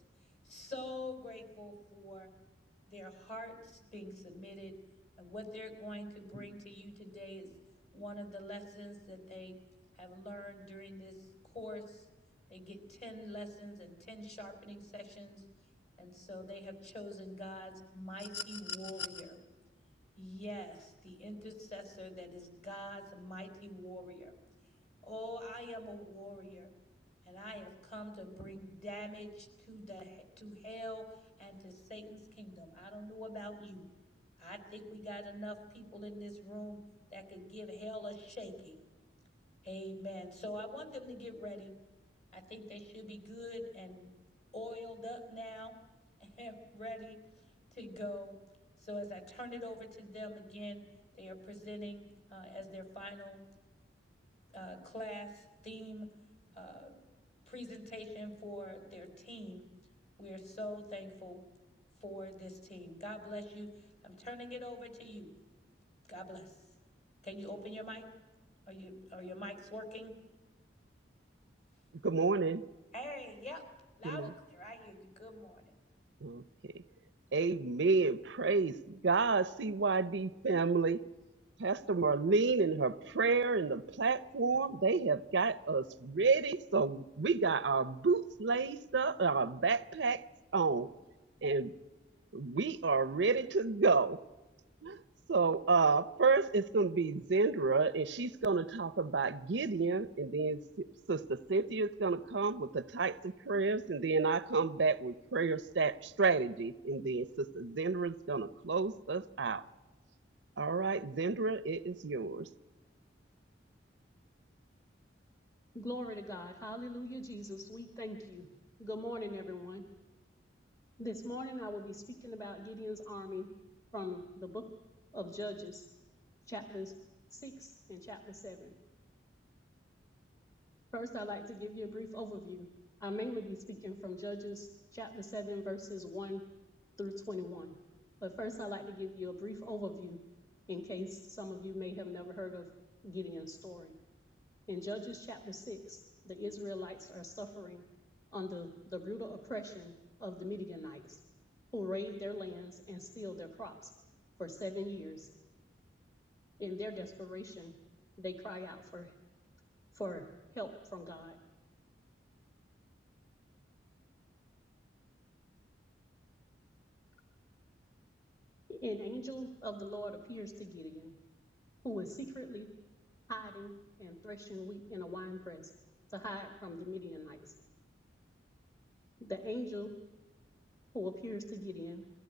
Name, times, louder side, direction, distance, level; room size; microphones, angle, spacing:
voice 1, 0.4-2.3 2.9-4.8 5.2-7.5 7.9-9.6 9.9-11.3 11.5-12.0 12.5-15.4 16.0-19.4 20.2-24.3 25.0-26.7 27.3-31.1 31.4-33.9 34.4-36.8 37.1-38.8 39.6-41.8 42.3-44.1 44.5-45.7 46.2-47.2 47.7-48.4 48.8-50.8 51.1-53.4 54.5-56.1 56.5-57.0 57.5-59.6 60.2-61.4 62.0-65.3 66.1-66.5 67.2-68.1 68.7-70.1 72.9-73.6 74.0-75.7, left 1 dB, 40° left, 4.1 m, -46 dB
sound 1, 18.2-19.2 20.7-20.9, left 6 dB, 70° left, 1.8 m, -41 dB
voice 2, 72.0-72.6 74.0-74.3 76.2-76.8 77.3-81.0 81.6-90.2 90.5-90.9 91.4-91.7 92.3-94.2 94.8-95.0 95.3-109.6 110.6-112.5, right 4 dB, 75° right, 0.7 m, -30 dB
voice 3, 115.7-118.5 118.8-119.8 121.0-123.5 123.9-124.6 125.1-125.8 126.5-126.9 127.3-128.7 130.9-132.7 133.0-136.4 137.0-137.8 138.2-140.2 140.7-142.7 143.0-143.9 144.7-147.8 148.3-149.9 150.2-151.2 151.7-153.9 154.4-155.3 156.6-157.7 158.2-159.1 159.9-160.3 160.5-161.3 168.7-171.1 171.8-172.7 173.3-173.7 174.0-175.7 176.1-177.5 179.2-179.9 180.9-182.0, left 1 dB, 20° left, 1.3 m, -42 dB
22.5 x 16.0 x 9.4 m
head